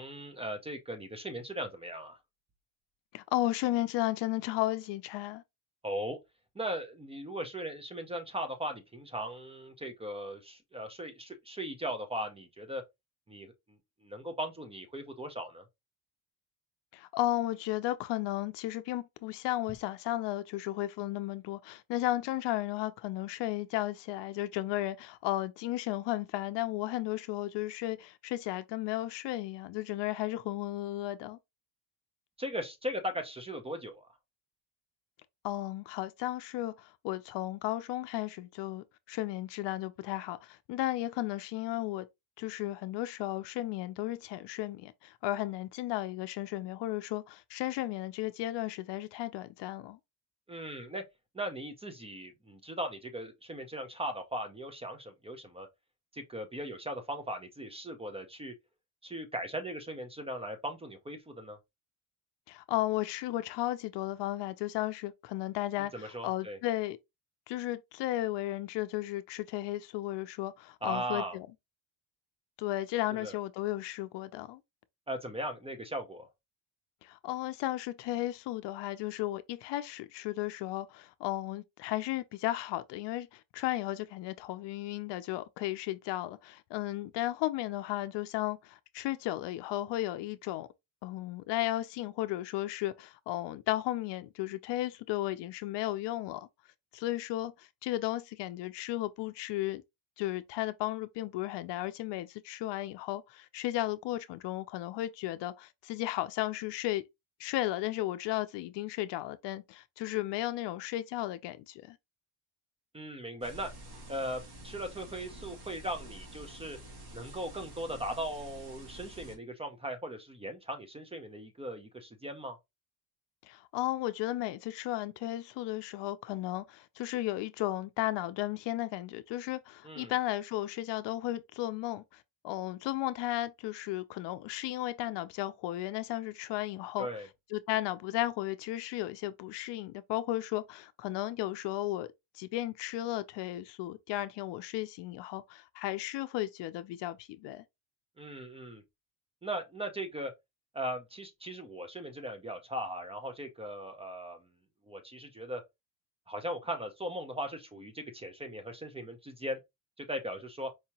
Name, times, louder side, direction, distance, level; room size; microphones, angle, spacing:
voice 1, 0.0-2.2 5.8-6.2 6.5-12.8 13.3-15.6 32.4-34.1 50.5-51.0 51.3-55.7 56.1-58.5 59.0-61.6 65.8-66.6 70.8-71.4 73.2-73.3 75.1-76.3 112.9-113.7 114.1-116.8 117.1-122.6 129.8-130.1 137.0-137.3 148.2-148.8 149.4-150.3 150.7-154.5 154.9-155.6 156.3-159.6 160.0-160.7, equal, 15° right, 0.6 m, -38 dB
voice 2, 3.1-5.4 16.9-31.4 35.4-42.1 42.4-50.0 62.5-65.9 66.2-67.0 67.5-71.5 72.6-74.6 77.0-90.7 91.0-96.5 96.9-99.8 100.2-107.0 107.4-112.0 123.4-137.1 137.5-147.6, left 15 dB, 65° left, 0.6 m, -34 dB
sound 1, 113.4-119.4, right 1 dB, 55° right, 2.1 m, -49 dB
4.7 x 2.8 x 2.8 m
cardioid pair, 130°, 46 cm